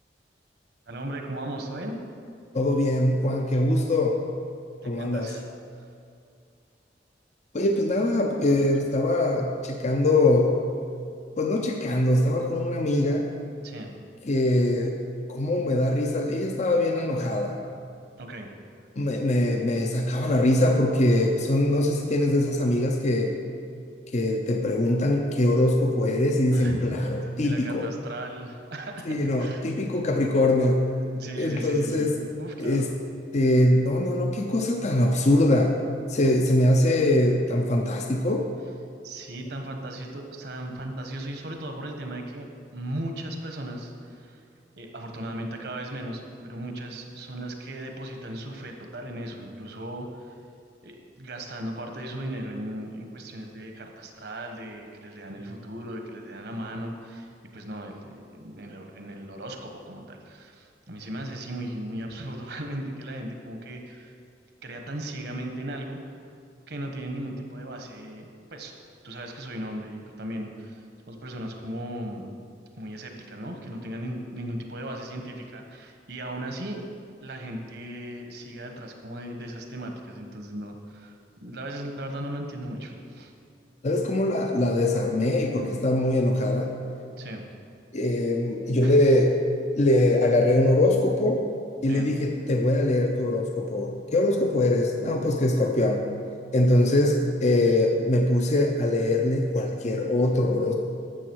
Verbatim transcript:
Hola, hombre, ¿cómo vamos? ¿Todo bien? Todo bien, Juan, qué gusto. ¿Qué ¿Cómo cuentas? andas? Oye, pues nada, eh, estaba checando, pues no checando, estaba con una amiga Sí, que, cómo me da risa, ella estaba bien enojada. ok. Me, me, me sacaba la risa porque son, no sé si tienes de esas amigas que, que te preguntan qué horóscopo eres y dicen, claro, Y la carta típico. astral. Sí, no, típico Capricornio. Sí, sí, sí, sí, sí. Entonces, Uf, claro. este, no, no, no, qué cosa tan absurda. Se, se me hace tan fantástico. Sí, tan fantasioso, tan fantasioso y sobre todo por el tema de que muchas personas, eh, afortunadamente cada vez menos, pero muchas son las que depositan su fe total en eso, incluso eh, gastando parte de su dinero en, en cuestiones de carta astral, de que les lean el futuro, de que les lean la mano, y pues no, en, en el, en el horóscopo como tal. A mí se me hace así muy, muy absurdo realmente que la gente como que crea tan ciegamente en algo que no tiene ningún tipo de base. Pues tú sabes que soy un hombre y tú también. Somos personas como muy escépticas, ¿no? Que no tengan nin- ningún tipo de base científica y aún así la gente sigue detrás como de, de esas temáticas. Entonces no, la, vez- la verdad no lo entiendo mucho. ¿Sabes cómo la, la desarmé? Y porque estaba muy enojada. Sí, Eh, yo le, le agarré un horóscopo y sí, le dije, te voy a leer tu horóscopo. ¿Qué horóscopo eres? No, pues que escorpión. Entonces eh, me puse a leerle cualquier otro horóscopo.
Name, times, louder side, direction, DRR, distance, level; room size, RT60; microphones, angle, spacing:
voice 1, 0.9-2.0 4.8-5.5 13.6-13.9 18.2-18.5 26.5-29.7 31.1-32.1 32.4-32.9 39.0-44.4 44.8-50.4 50.8-57.3 57.5-64.1 64.6-66.0 66.7-72.3 72.8-76.8 77.2-83.3 87.2-87.5 88.8-89.0 91.9-92.1, right 1 dB, 65° right, 3 dB, 1.3 m, -37 dB
voice 2, 2.5-4.2 4.8-5.3 7.5-10.6 11.4-13.3 14.2-15.0 15.3-17.6 19.0-23.3 24.1-27.9 29.1-30.8 31.4-32.2 32.6-32.9 33.3-35.8 36.1-38.5 83.8-86.7 87.9-89.3 89.8-91.4 91.8-96.1 96.5-100.8, left 1 dB, 40° left, 3 dB, 0.6 m, -22 dB
12.5 x 7.2 x 4.7 m, 2.4 s
head